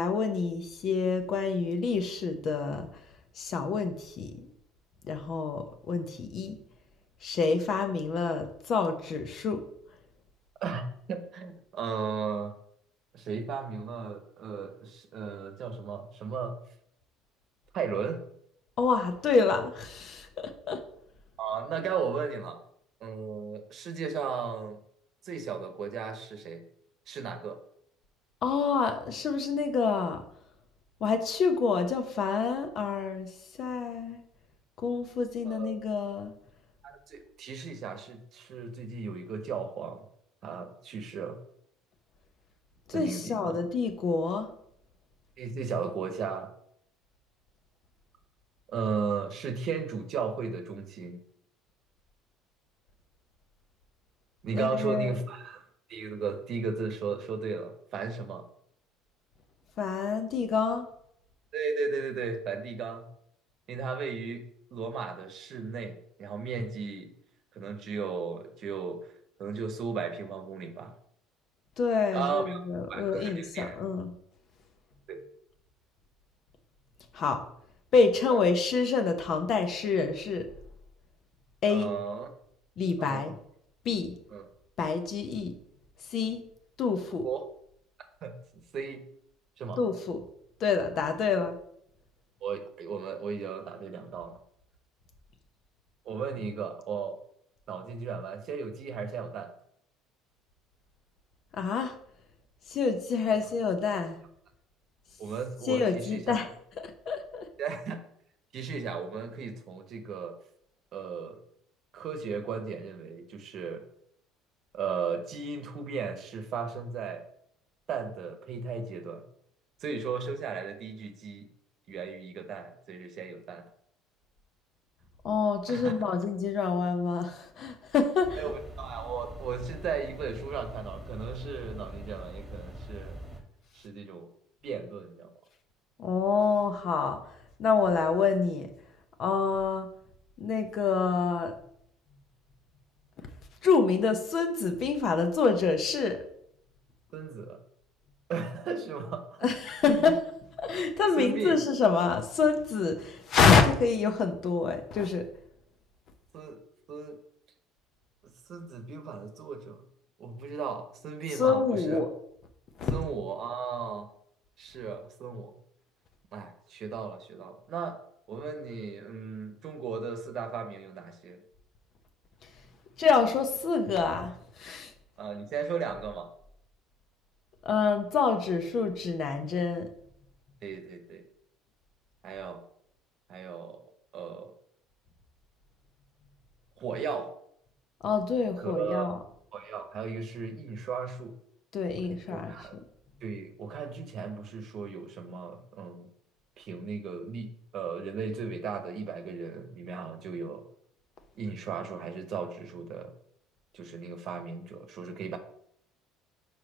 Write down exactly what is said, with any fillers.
来问你一些关于历史的小问题。然后问题一，谁发明了造纸术？嗯，谁发明了呃是呃叫什么什么泰伦哇，对了，啊？那该我问你了。嗯，世界上最小的国家是谁？是哪个？哦，是不是那个？我还去过，叫凡尔赛宫附近的那个。最提示一下，是是最近有一个教皇他去世了的最那个地方，小的帝国。最最小的国家，呃，是天主教会的中心。你刚刚说那个梵，第一个第一个字说说对了，梵什么？梵蒂冈。对对对对对，梵蒂冈，因为它位于罗马的市内，然后面积可能只有只有可能就四五百平方公里吧。对对啊，没有对，我有五百可能是印象，零点。嗯。对，好，被称为诗圣的唐代诗人是 A. 嗯李白 嗯 B. 嗯，白居易 C. 杜甫。我 C 是吗？杜甫，对了，答对了。我我们我已经答对两道了。我问你一个，我脑筋急转弯，先有鸡还是先有蛋？啊，先有鸡还是先有蛋？我们我先有提示一下，鸡蛋。提示一下，我们可以从这个呃科学观点认为，就是呃基因突变是发生在蛋的胚胎阶段，所以说生下来的第一具鸡源于一个蛋，所以是先有蛋。哦，这是脑筋急转弯吗？哎，我不知道呀，我我是在一本书上看到，可能是脑筋急转弯，也可能是是这种辩论，你知道吗？哦，好，那我来问你，呃，那个著名的《孙子兵法》的作者是？孙子是吗？他孙膑，名字是什么？孙子，这可以有很多哎，就是孙孙孙子兵法的作者，我不知道，孙膑吗？孙不是，武。孙武啊，是孙武。哎，学到了，学到了。那我问你，嗯，中国的四大发明有哪些？这要说四个啊。啊，你先说两个嘛。嗯，造纸术、指南针。对对对，还有还有呃，火药哦，对，和火药。火药，还有一个是印刷术。对，印刷术。对，我看之前不是说有什么，嗯，评那个历，呃，人类最伟大的一百个人里面好像就有印刷术还是造纸术的，就是那个发明者，说是可以把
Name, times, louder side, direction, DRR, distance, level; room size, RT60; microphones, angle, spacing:
voice 1, 0.0-2.9 3.4-4.5 5.0-6.6 7.2-9.6 18.8-20.8 28.4-30.2 31.0-33.3 33.6-34.2 34.8-36.3 42.9-44.5 54.6-55.2 59.8-60.9 71.8-74.1 77.1-77.4 77.9-80.5 81.6-81.9 82.8-83.4 83.8-84.2 84.8-85.6 86.1-86.5 86.8-87.3 89.8-90.3 90.6-91.6 101.6-101.9 102.7-104.2 105.7-106.5 106.8-107.5 125.2-128.4 136.0-137.2 137.6-138.7 139.2-139.9 140.4-141.6 143.6-146.2 149.4-150.3 150.6-155.3 161.4-162.1 162.8-162.9 173.0-174.9 177.6-179.9 188.0-189.2 191.7-192.6, left 5 dB, 50° left, 7 dB, 0.9 m, -27 dB
voice 2, 10.6-12.6 13.1-16.6 17.7-18.2 21.4-22.6 23.0-24.8 25.2-26.6 27.1-27.6 35.4-35.8 36.8-40.0 40.4-41.4 42.9-43.6 45.4-46.5 48.7-51.2 54.4-58.5 61.5-63.1 63.7-67.1 67.5-69.1 69.4-70.9 72.1-72.6 72.9-73.8 75.1-75.2 78.3-78.4 81.7-82.3 83.0-83.2 84.3-84.5 87.2-87.4 88.2-89.1 89.6-89.8 92.4-94.4 96.0-97.2 97.7-99.5 103.3-103.4 105.2-106.4 107.6-108.0 108.5-110.3 110.9-111.4 111.9-113.9 114.7-117.2 117.9-119.3 119.8-121.5 121.9-123.7 125.7-126.2 128.3-133.2 133.7-134.3 134.6-135.3 147.1-147.6 148.3-149.5 149.9-150.0 151.2-151.6 156.3-156.6 156.9-157.2 158.5-159.8 160.2-162.0 162.9-164.1 164.6-165.5 166.3-168.0 168.3-171.4 175.2-176.3 180.6-181.2 182.2-182.6 183.3-183.8 184.1-184.5 186.8-187.3 188.6-189.1 189.5-191.4 192.3-192.8 193.2-196.1 196.6-200.6 201.4-203.1 203.7-205.4, right 5 dB, 55° right, 8 dB, 0.9 m, -36 dB
sound 1, 128.2-133.4, equal, 5° right, 1.7 m, -43 dB
4.7 x 4.6 x 5.1 m, 0.70 s
supercardioid pair, 95°, 0 cm